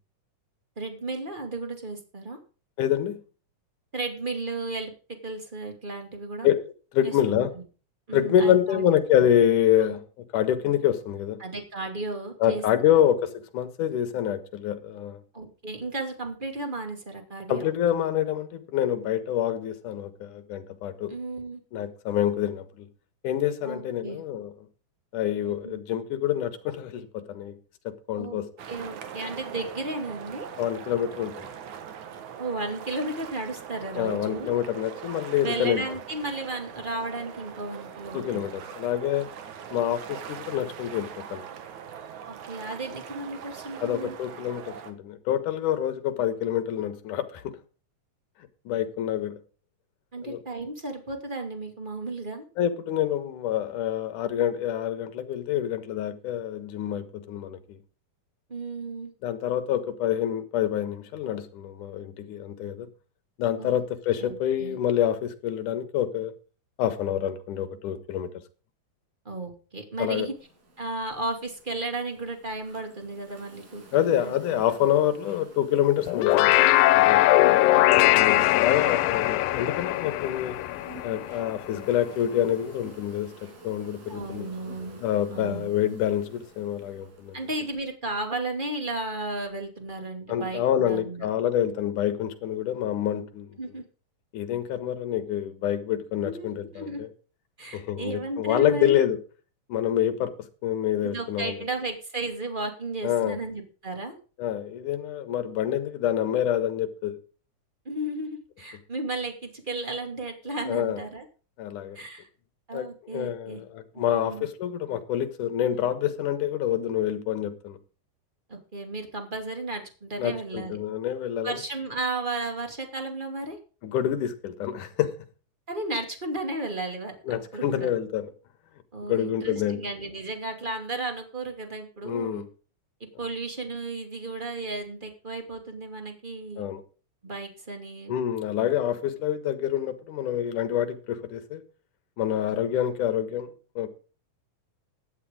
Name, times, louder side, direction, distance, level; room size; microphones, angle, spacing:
voice 1, 0.8-2.4 3.9-4.9 5.2-6.5 7.0-7.5 8.1-8.8 11.4-13.1 15.3-17.7 21.1-21.6 23.6-24.2 25.4-25.8 28.2-28.4 28.7-30.5 32.4-34.6 35.4-38.4 42.3-44.2 50.1-52.5 58.5-59.1 63.6-63.8 64.2-64.8 69.2-70.3 70.8-74.6 77.4-77.9 84.1-85.0 85.3-85.7 87.3-91.3 93.6-93.8 96.2-97.0 97.6-99.0 101.0-104.2 107.8-111.2 111.9-112.3 112.7-113.6 113.9-114.5 118.5-120.8 121.4-123.6 125.7-127.9 128.9-132.4 133.2-136.6 137.2-138.2, right 2 dB, 15° right, 2.1 m, -34 dB
voice 2, 2.8-3.2 6.4-6.6 6.9-7.5 8.1-10.0 10.3-11.4 12.4-15.2 17.5-21.1 21.7-22.9 23.2-24.5 25.1-27.6 27.8-28.5 30.6-31.5 34.0-35.8 38.1-39.3 39.7-41.4 43.8-47.6 48.7-49.4 50.2-50.4 52.6-57.8 59.2-62.9 63.4-66.3 66.8-68.3 70.0-70.3 73.9-76.6 76.9-77.3 78.1-80.6 81.0-84.5 85.0-87.4 90.3-93.6 94.3-97.1 97.7-99.2 99.7-100.3 100.6-101.6 103.0-103.4 104.4-107.2 110.7-111.0 111.6-112.0 112.7-117.8 120.2-121.6 123.8-125.2 127.3-128.3 129.0-129.8 132.0-132.5 136.6-136.8 138.1-141.6 142.2-143.9, left 10 dB, 70° left, 2.8 m, -27 dB
sound 1, 28.6-44.9, right 8 dB, 65° right, 2.7 m, -41 dB
Insect, 70.4-87.8, right 1 dB, 80° right, 6.6 m, -50 dB
sound 2, 76.1-81.6, left 16 dB, 90° left, 2.5 m, -21 dB
15.5 x 10.5 x 3.8 m
omnidirectional pair, 3.9 m